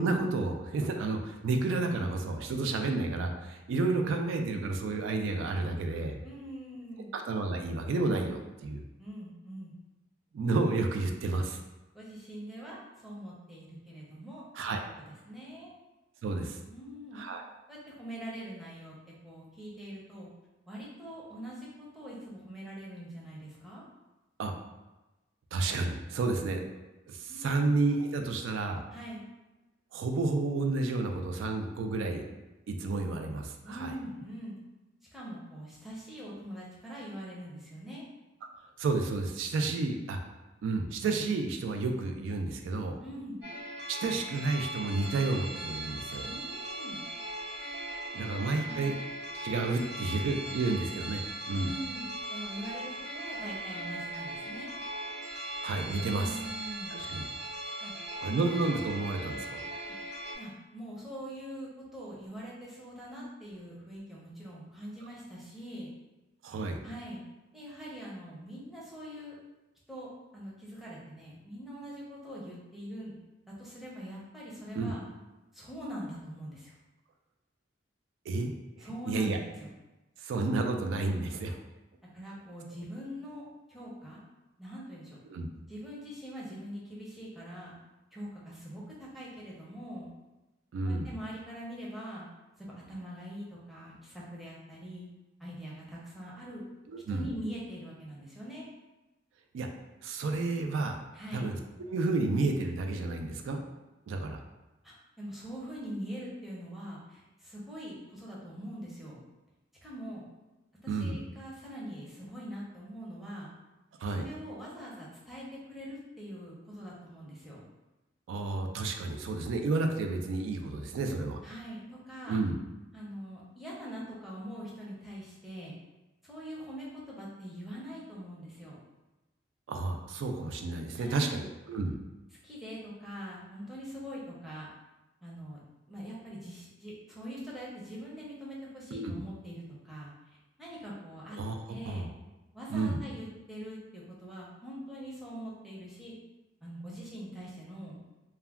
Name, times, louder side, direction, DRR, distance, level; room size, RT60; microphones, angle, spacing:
voice 1, 0.0-6.2 7.1-8.8 10.3-11.6 14.5-14.8 16.2-16.6 17.1-17.4 24.4-24.5 25.5-26.6 27.1-28.8 29.9-32.2 32.7-33.9 38.8-40.2 40.6-43.0 43.9-46.3 48.1-49.0 49.3-51.7 55.6-56.4 56.9-57.3 58.2-59.6 66.4-66.8 74.8-74.9 78.3-78.5 78.8-79.4 80.2-81.6 85.3-85.5 90.7-91.1 96.9-97.3 99.5-99.7 100.0-101.0 101.3-101.6 101.9-103.6 104.1-104.4 110.9-111.2 114.0-114.3 118.3-121.4 122.3-122.6 129.7-132.0 138.9-139.2 141.4-141.5 141.9-142.1 142.7-143.0, right 3 dB, 85° right, 4 dB, 0.3 m, -31 dB
voice 2, 6.2-7.1 9.0-9.8 11.9-15.7 16.7-17.2 17.7-19.0 19.2-20.3 20.7-23.8 27.3-27.7 28.9-29.2 33.6-34.6 35.1-38.0 43.0-43.4 46.2-47.0 48.2-48.3 48.6-48.9 51.5-54.8 56.0-56.9 57.8-57.9 60.4-65.9 66.8-67.2 67.5-69.4 69.9-73.1 73.5-75.0 75.5-76.7 78.8-79.7 82.1-84.2 84.6-85.2 85.7-87.7 88.1-90.1 90.9-92.2 92.6-95.1 95.4-96.6 97.1-98.7 101.1-101.5 104.8-109.2 109.8-110.2 110.8-113.5 114.1-117.6 121.4-122.4 122.9-125.7 126.2-128.8 130.9-131.4 132.4-134.7 135.2-135.6 135.9-141.4 141.7-142.1 142.5-146.1 146.6-148.0, equal, ahead, -7 dB, 0.5 m, -43 dB
sound 1, 43.4-60.4, right 1 dB, 60° right, 1.0 m, -39 dB
2.3 x 2.1 x 3.4 m, 1.1 s
head